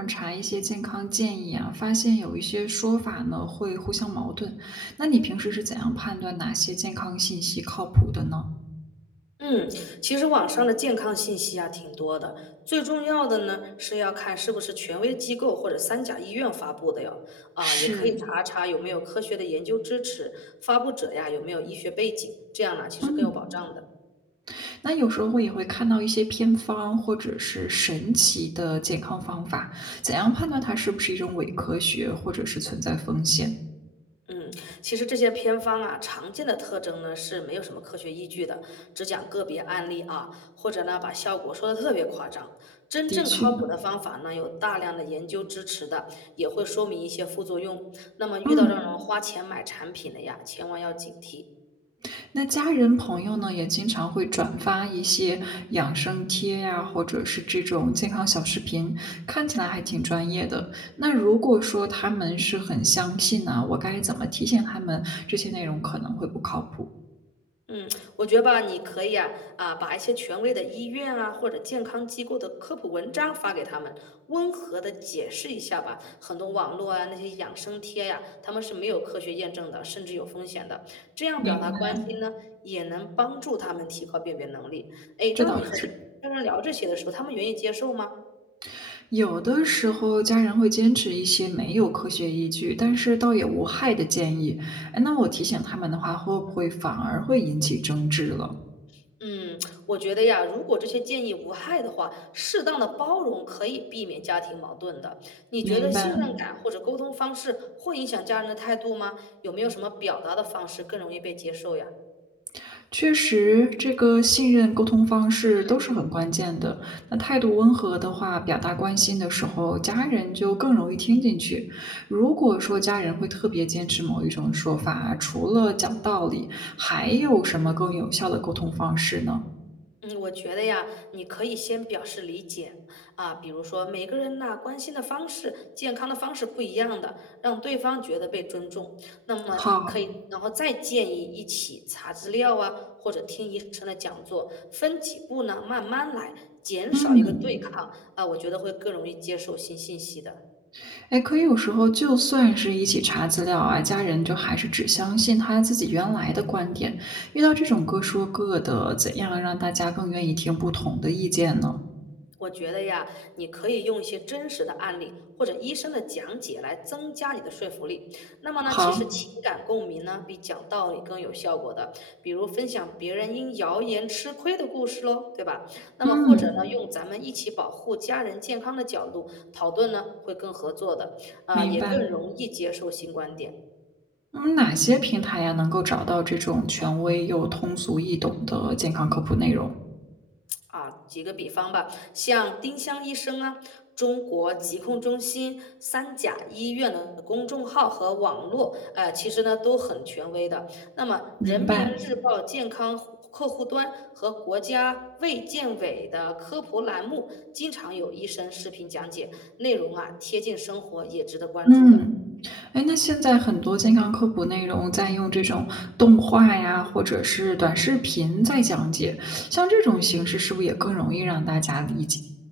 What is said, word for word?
查一些健康建议啊，发现有一些说法呢会互相矛盾。那你平时是怎样判断哪些健康信息靠谱的呢？嗯，其实网上的健康信息啊挺多的，最重要的呢是要看是不是权威机构或者三甲医院发布的哟。啊，也可以是，查查有没有科学的研究支持，发布者呀有没有医学背景，这样呢其实更有保嗯，障的。那有时候也会看到一些偏方或者是神奇的健康方法，怎样判断它是不是一种伪科学或者是存在风险？嗯，其实这些偏方啊，常见的特征呢是没有什么科学依据的，只讲个别案例啊，或者呢把效果说的特别夸张。真的确，正靠谱的方法呢，有大量的研究支持的，也会说明一些副作用。那么遇到这种嗯，花钱买产品的呀，千万要警惕。那家人朋友呢也经常会转发一些养生贴呀，或者是这种健康小视频，看起来还挺专业的。那如果说他们是很相信呢，我该怎么提醒他们这些内容可能会不靠谱？嗯，我觉得吧，你可以啊啊，把一些权威的医院啊或者健康机构的科普文章发给他们，温和的解释一下吧。很多网络啊那些养生贴呀、他们是没有科学验证的，甚至有风险的。这样表达明白，关心呢，也能帮助他们提高辨别能力。哎，这当你和家倒是。人聊这些的时候，他们愿意接受吗？有的时候家人会坚持一些没有科学依据，但是倒也无害的建议。哎，那我提醒他们的话，会不会反而会引起争执了？嗯，我觉得呀，如果这些建议无害的话，适当的包容可以避免家庭矛盾的。你觉得明白。信任感或者沟通方式会影响家人的态度吗？有没有什么表达的方式更容易被接受呀？确实，这个信任沟通方式都是很关键的。那态度温和的话，表达关心的时候，家人就更容易听进去。如果说家人会特别坚持某一种说法，除了讲道理，还有什么更有效的沟通方式呢？嗯，我觉得呀，你可以先表示理解啊，比如说每个人呐、关心的方式、健康的方式不一样的，让对方觉得被尊重。那么可好，以，然后再建议一起查资料啊，或者听医生的讲座，分几步呢，慢慢来，减少一个对嗯。抗啊，我觉得会更容易接受新信息的。哎，可以有时候就算是一起查资料啊，家人就还是只相信他自己原来的观点。遇到这种各说各的，怎样让大家更愿意听不同的意见呢？我觉得呀，你可以用一些真实的案例或者医生的讲解来增加你的说服力。那么呢，其实好，情感共鸣呢比讲道理更有效果的，比如分享别人因谣言吃亏的故事喽，对吧？那么或者呢，嗯，用咱们一起保护家人健康的角度讨论呢，会更合作的，啊、也明白。更容易接受新观点。嗯，哪些平台呀能够找到这种权威又通俗易懂的健康科普内容？啊，举个比方吧，像丁香医生啊、中国疾控中心、三甲医院的公众号和网络，呃，其实呢都很权威的。那么，人民明白。日报健康客户端和国家卫健委的科普栏目，经常有医生视频讲解，内容啊贴近生活，也值得关注的。嗯，哎，那现在很多健康科普内容在用这种动画呀，或者是短视频在讲解，像这种形式是不是也更容易让大家理解？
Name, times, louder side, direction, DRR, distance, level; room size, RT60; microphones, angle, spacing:
voice 1, 0.0-8.5 17.6-18.1 23.0-23.3 24.5-33.5 43.1-43.6 48.4-48.7 52.0-66.6 81.4-82.0 85.4-85.9 88.6-98.5 105.6-106.2 112.5-129.4 139.6-139.9 146.9-147.4 150.7-161.7 168.7-169.0 176.0-176.5 181.5-182.0 184.3-189.7 201.4-201.9 211.7-212.1 212.4-222.2, right 1 dB, 20° right, 5 dB, 0.6 m, -23 dB
voice 2, 9.4-23.8 34.3-51.4 67.7-82.3 82.6-85.8 86.2-88.1 99.2-111.9 115.6-115.7 130.0-146.3 146.6-150.3 162.4-165.1 165.4-183.5 190.7-203.0 203.3-207.2 207.5-211.9, left 3 dB, 85° left, 5 dB, 1.1 m, -29 dB
22.0 x 9.9 x 2.3 m, 1.2 s
head